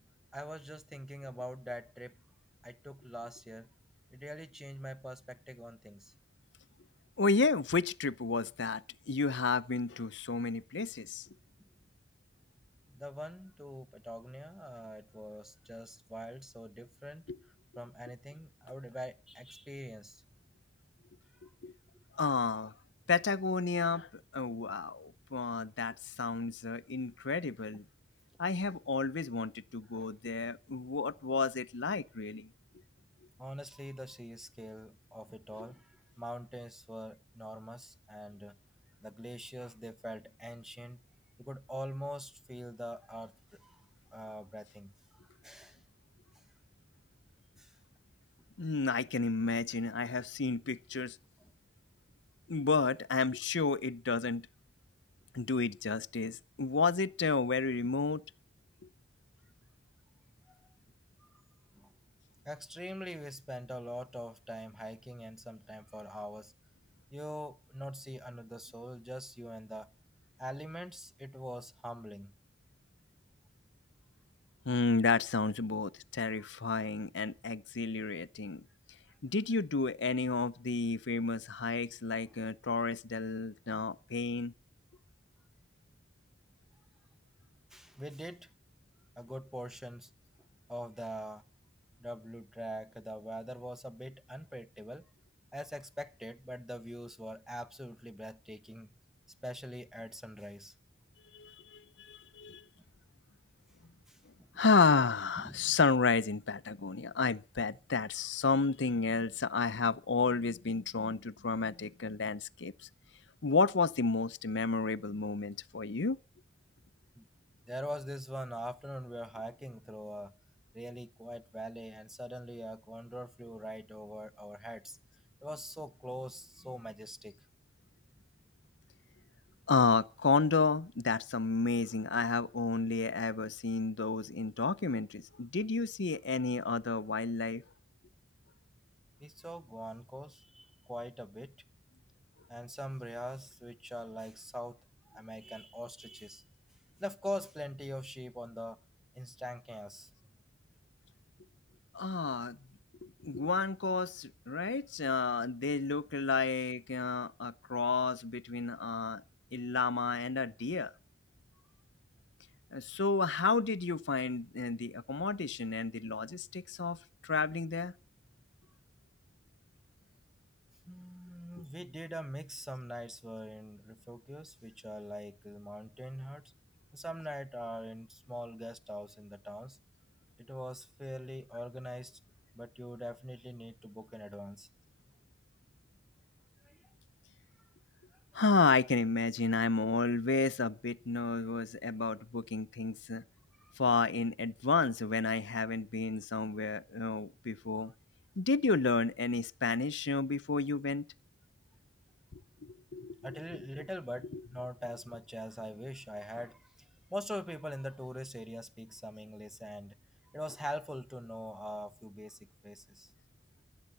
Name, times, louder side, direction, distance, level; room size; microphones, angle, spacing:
voice 1, 0.3-2.2 2.6-3.7 4.1-6.1 12.9-17.2 17.8-20.2 29.9-30.1 33.4-35.9 36.2-38.6 39.0-41.0 41.4-43.3 43.6-43.8 44.1-44.9 45.4-45.8 47.6-47.7 60.5-60.6 61.2-61.3 61.8-61.9 62.4-66.5 67.1-69.9 70.4-72.3 82.3-82.4 87.7-88.5 89.2-90.1 90.7-91.4 92.0-95.1 95.5-98.9 99.4-100.7 104.1-104.2 105.4-105.7 117.1-117.3 117.7-120.3 120.7-125.0 125.4-127.3 139.2-141.5 142.5-144.8 145.1-146.4 147.0-148.8 149.1-150.1 170.9-176.4 176.9-179.8 180.4-182.2 182.5-184.7 186.7-186.8 193.6-193.7 203.2-206.6 207.1-209.9 210.3-213.1, equal, 5° right, 0.9 m, -43 dB
voice 2, 7.2-11.3 17.3-17.4 21.6-21.7 22.2-22.7 23.1-27.8 28.4-32.5 48.6-51.2 52.5-54.5 55.3-58.2 74.7-78.6 79.2-84.5 101.3-102.6 104.6-112.7 113.4-116.2 129.7-137.6 151.9-152.6 153.0-159.2 159.5-160.9 162.7-167.0 167.2-167.9 188.3-193.2 193.8-197.9 198.4-201.0 202.6-203.2, left 4 dB, 80° left, 0.8 m, -31 dB
16.5 x 12.0 x 6.8 m
head